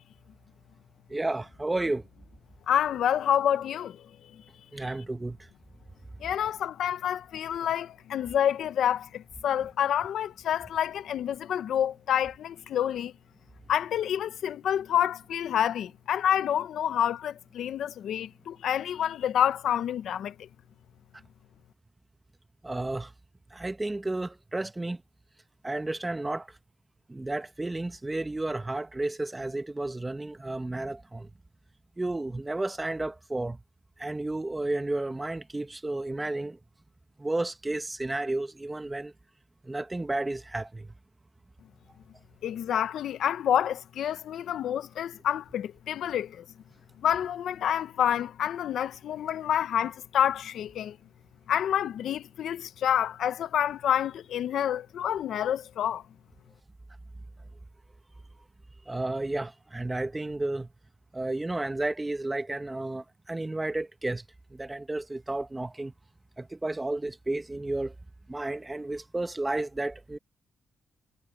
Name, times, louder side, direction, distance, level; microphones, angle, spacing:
voice 1, 1.1-2.0 4.7-5.4 22.6-23.1 23.5-25.0 25.6-26.5 27.1-31.3 32.0-33.6 34.0-36.6 37.2-39.1 39.6-40.9 58.9-60.7 61.1-64.2 64.5-65.9 66.4-67.9 68.3-70.2, right 2 dB, 15° right, 1.2 m, -32 dB
voice 2, 2.7-4.0 4.3-4.4 6.2-13.1 13.7-20.3 42.4-46.4 47.0-51.0 51.5-56.0, left 10 dB, 75° left, 0.8 m, -28 dB
cardioid pair, 110°, 0 cm